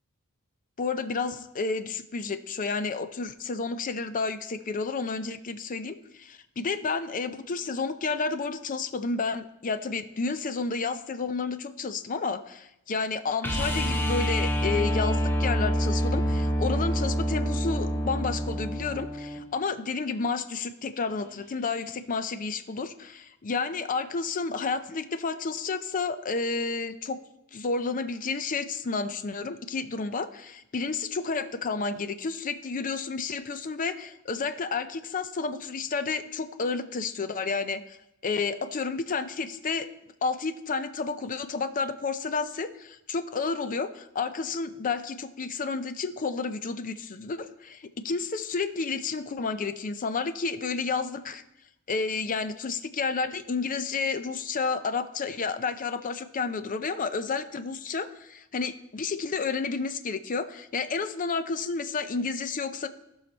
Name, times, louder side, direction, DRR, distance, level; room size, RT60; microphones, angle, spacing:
voice 1, 0.8-27.2 27.5-38.0 38.2-39.9 40.2-51.4 51.9-62.9, left 4 dB, 35° left, 11 dB, 0.5 m, -31 dB
sound 1, 13.4-19.4 21.9-22.0, equal, 10° left, 1.1 m, -27 dB
14.5 x 5.7 x 4.3 m, 0.89 s
head